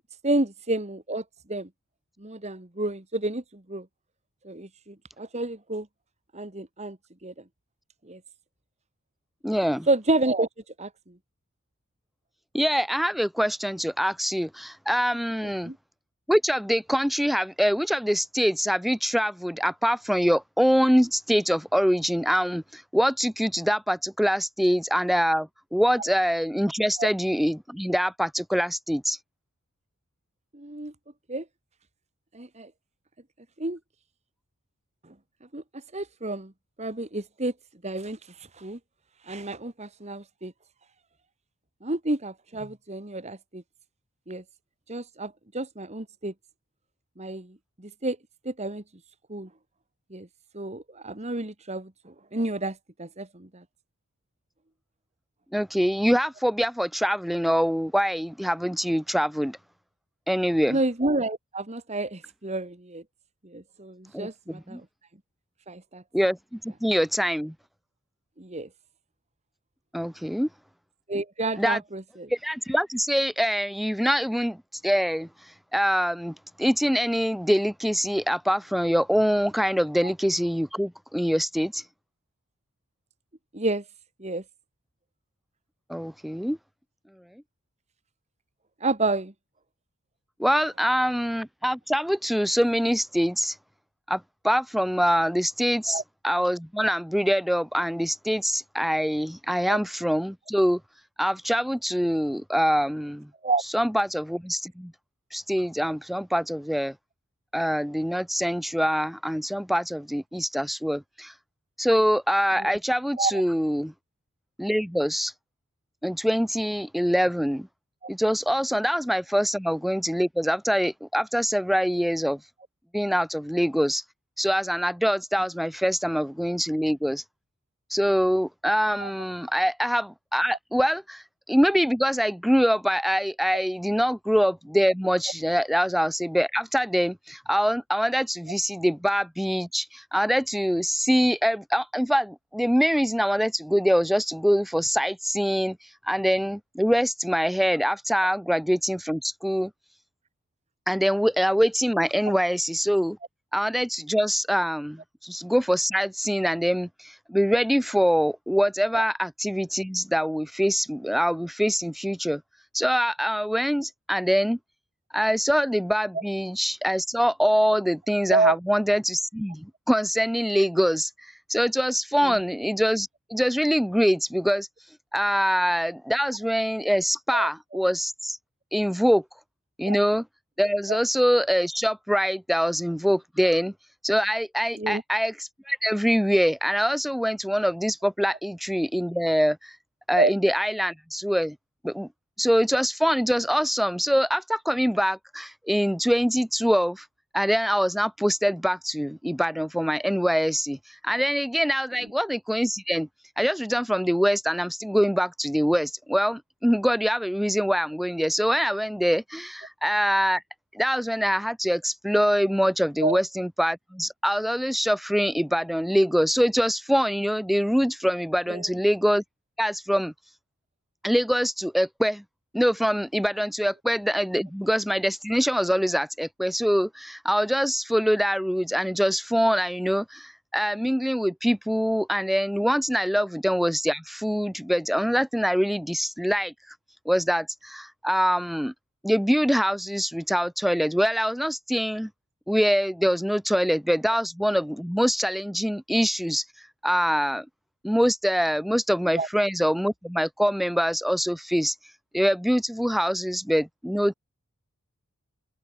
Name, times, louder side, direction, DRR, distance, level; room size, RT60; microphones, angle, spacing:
voice 1, 0.2-1.2 1.5-1.7 2.2-3.4 3.7-3.8 4.4-5.9 6.3-7.0 7.2-7.3 8.1-8.2 9.9-10.5 10.8-10.9 15.6-15.7 27.0-27.1 30.5-30.9 31.3-31.4 32.3-32.7 33.6-33.8 35.5-36.5 36.8-37.5 37.8-38.8 39.2-40.5 41.8-43.6 44.3-44.4 44.9-46.3 47.2-47.5 47.8-48.2 48.4-48.8 49.3-49.5 50.1-50.3 50.5-53.6 60.7-63.0 63.4-64.8 65.7-66.0 68.4-68.7 71.1-72.3 80.0-80.1 83.5-83.8 84.2-84.4 88.8-89.3 95.9-96.0 99.7-99.8 103.4-103.6 113.2-113.4 129.0-129.1 152.2-152.3 158.9-159.0 168.3-168.6 172.2-172.3 177.3-177.5 179.8-180.0 180.9-181.0 184.8-185.0 190.2-190.3 213.0-213.2 218.5-218.6 249.2-249.3, right 2 dB, 30° right, 1.7 m, -29 dB
voice 2, 9.4-9.9 12.5-15.7 16.3-29.2 55.5-59.6 60.3-60.8 64.1-64.8 66.1-66.4 66.8-67.5 69.9-70.5 71.6-71.8 72.3-81.8 85.9-86.6 90.4-93.6 94.1-100.8 101.2-103.3 103.6-104.9 105.3-106.9 107.5-111.3 111.8-113.9 114.6-115.3 116.0-117.7 118.1-122.4 122.9-124.0 124.4-127.2 127.9-149.7 150.9-153.2 153.5-162.4 162.7-164.6 165.1-174.7 175.1-178.4 178.7-179.2 179.8-180.2 180.6-183.7 184.0-189.8 190.1-191.5 191.8-192.1 192.4-197.1 197.3-203.1 203.4-210.4 210.7-219.2 219.6-220.1 221.0-222.2 222.5-236.5 237.1-238.7 239.0-242.1 242.5-246.5 246.8-247.4 247.8-251.8 252.1-254.1, equal, ahead, 0.6 m, -24 dB
open air
head